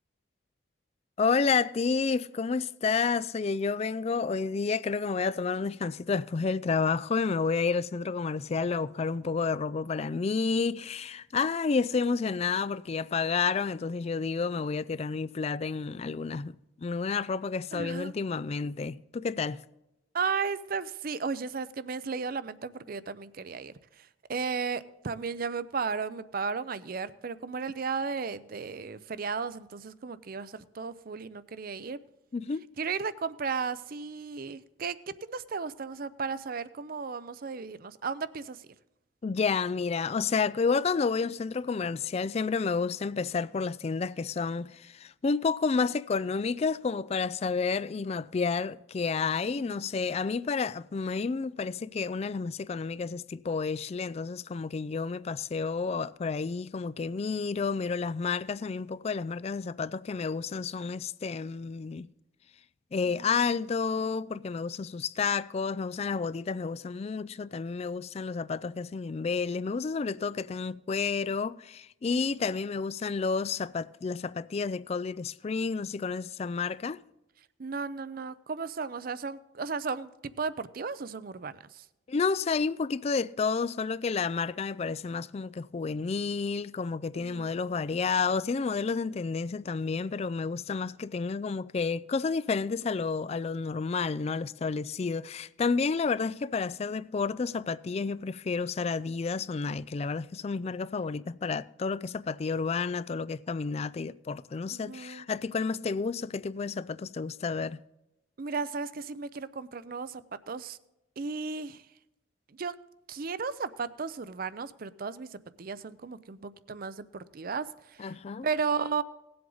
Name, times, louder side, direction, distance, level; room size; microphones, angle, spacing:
voice 1, 1.2-19.6 32.3-32.6 39.2-62.1 62.9-77.0 82.1-107.8 118.0-118.5, left 5 dB, 30° left, 0.3 m, -30 dB
voice 2, 17.7-18.1 20.1-32.0 32.8-38.7 49.6-49.9 63.1-63.4 77.6-81.9 87.2-87.7 104.7-105.3 108.4-110.2 110.5-110.8 111.2-111.9 112.5-112.7 113.1-118.1 118.4-119.0, right 5 dB, 50° right, 0.5 m, -35 dB
18.5 x 7.8 x 3.9 m
head